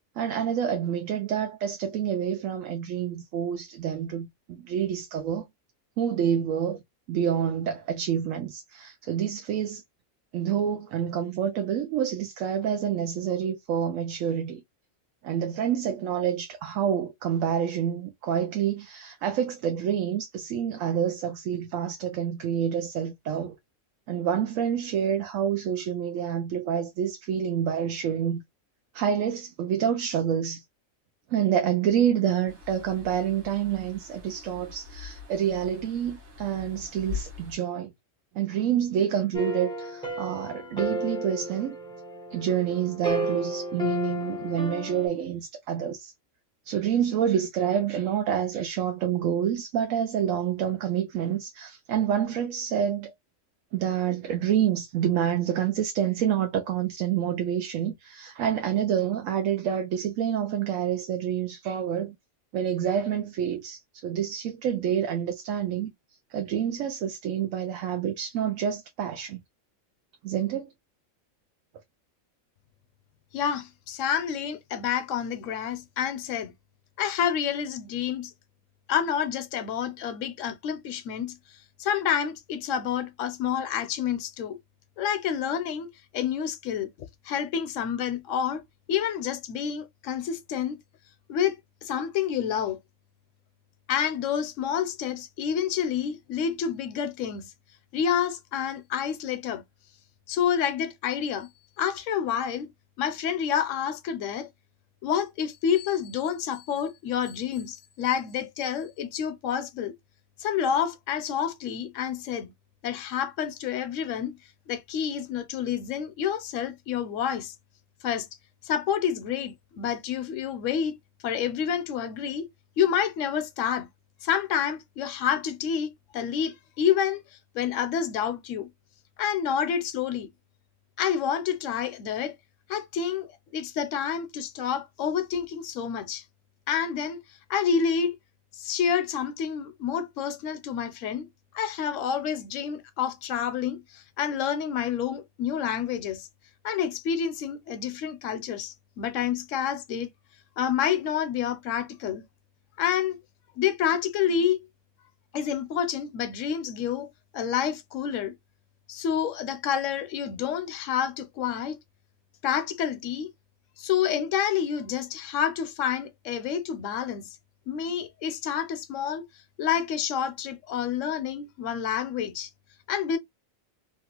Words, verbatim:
And another admitted that stepping away from a dream forced them to rediscover who they were beyond achievements. So, this phase, though uncomfortable, was described as a necessary for maturity. And the friends acknowledged how comparison quietly affects the dreams. Seeing others succeed faster can create a self doubt. And one friend shared how social media amplifies this feeling by showing highlights without struggles. And they agreed that uh, comparing timelines uh, distorts reality and steals joy. And dreams, they concluded, are deeply personal journeys that lose meaning when measured against others. So, dreams were described not as a short-term goals but as a long-term commitments. And one friend said that dreams demand the consistency, not a constant motivation. And another added that discipline often carries the dreams forward when excitement fades. So, this shifted their understanding that dreams are sustained by the habits, not just passion, isn't it? Yeah, Sam leaned back on the grass and said, I have realized dreams are not just about uh, big accomplishments. Sometimes it's about uh, small achievements too, like uh, learning a new skill, helping someone, or even just being consistent with something you love. And those small steps eventually lead to bigger things. Ria's and eyes lit up. So, like that idea. After a while, my friend Ria asked that, what if people don't support your dreams? Like they tell it's you possible. Some laughed as softly and said, that happens to everyone. The key is not to listen yourself, your voice. First, support is great, but if you wait for everyone to agree, you might never start. Sometimes you have to take the leap even when others doubt you. And nodded slowly. I want to try that. I think it's the time to stop overthinking so much. And then I really shared something more personal to my friend. I have always dreamed of traveling and learning my lo- new languages and experiencing uh, different cultures. But I'm scared it uh, might not be uh, practical. And they practically is important, but dreams give a life cooler. So the color you don't have to quite practicality. So entirely you just have to find a way to balance. May start small, like a short trip or learning one language, and build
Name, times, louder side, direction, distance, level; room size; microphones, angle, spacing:
voice 1, 0.2-5.5 6.0-6.8 7.1-9.8 10.3-14.6 15.2-23.6 24.1-28.4 28.9-30.6 31.3-37.9 38.3-41.8 42.3-46.1 46.7-53.1 53.7-62.1 62.5-65.9 66.3-69.4 70.2-70.7, right 9 dB, 75° right, 0.9 m, -28 dB
sound 1, 32.5-37.6, left 6 dB, 60° right, 1.3 m, -42 dB
sound 2, 39.3-45.1, equal, 5° left, 0.7 m, -32 dB
voice 2, 73.3-76.5 77.0-78.3 78.9-81.4 81.8-84.6 85.0-85.9 86.1-86.9 87.2-88.6 88.9-90.8 91.3-92.8 93.9-97.5 97.9-99.6 100.3-101.5 101.8-102.7 103.0-104.5 105.0-109.9 110.4-112.5 112.8-114.4 114.7-117.5 118.0-118.3 118.6-120.9 121.2-122.5 122.8-123.9 124.2-127.2 127.5-128.7 129.2-130.3 131.0-132.3 132.7-133.3 133.5-136.2 136.7-137.2 137.5-138.2 138.6-141.3 141.5-146.3 146.6-150.1 150.6-152.2 152.8-153.2 153.6-154.6 155.3-157.1 157.3-158.3 158.9-161.8 162.4-163.3 163.8-167.3 167.7-169.2 169.6-172.5 172.9-173.2, left 8 dB, 70° left, 0.9 m, -28 dB
2.9 x 2.3 x 2.9 m
omnidirectional pair, 1.4 m